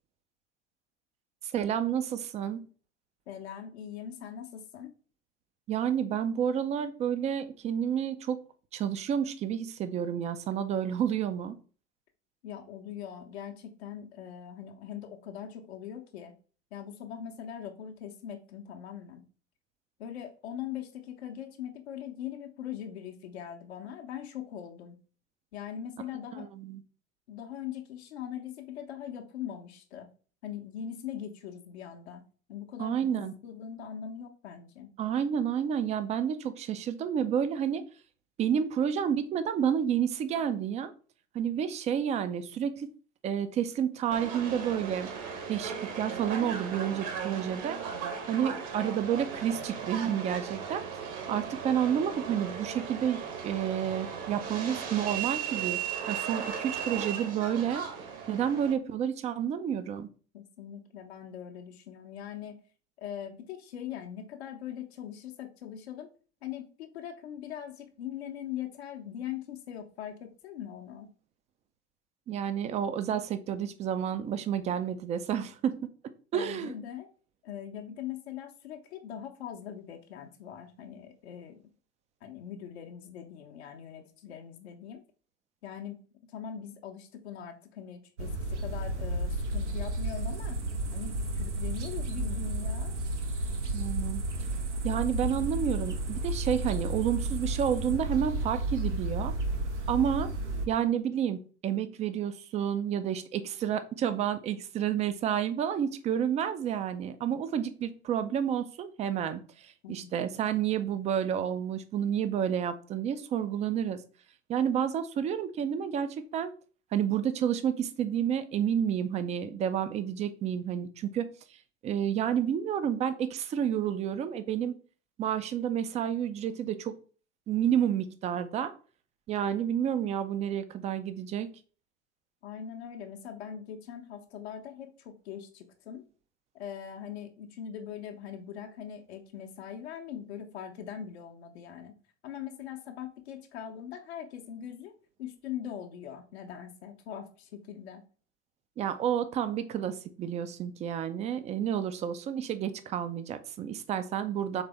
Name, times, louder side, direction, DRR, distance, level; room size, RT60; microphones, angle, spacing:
voice 1, 1.5-2.7 5.7-8.4 8.7-11.6 26.3-26.8 32.8-33.3 35.0-37.9 38.4-40.9 41.3-42.9 43.2-45.1 45.5-47.8 48.3-50.8 51.3-55.8 56.1-57.8 58.3-60.1 72.3-75.7 76.3-76.7 93.7-94.2 94.8-99.4 99.9-100.3 100.7-114.0 114.5-116.5 116.9-121.3 121.8-124.7 125.2-127.0 127.5-128.7 129.3-131.5 148.8-154.6, right 9 dB, 20° right, 11 dB, 0.3 m, -30 dB
voice 2, 3.3-4.9 12.4-16.3 16.7-19.2 20.0-25.0 25.5-26.5 27.3-30.1 30.4-32.2 32.5-34.9 56.3-56.4 60.3-62.6 63.0-66.1 66.4-71.1 76.3-77.1 77.4-81.6 82.2-85.0 85.6-90.6 90.9-92.9 109.8-110.3 132.4-136.0 136.5-141.9 142.2-144.9 145.2-148.0, left 9 dB, 65° left, 3 dB, 0.7 m, -41 dB
Subway metro underground, 44.1-58.7, right 7 dB, 45° right, 1.0 m, -37 dB
sound 1, 88.2-100.7, right 2 dB, 80° right, 0.7 m, -32 dB
4.0 x 3.3 x 3.4 m, 0.40 s
figure-of-eight pair, 70°, 35 cm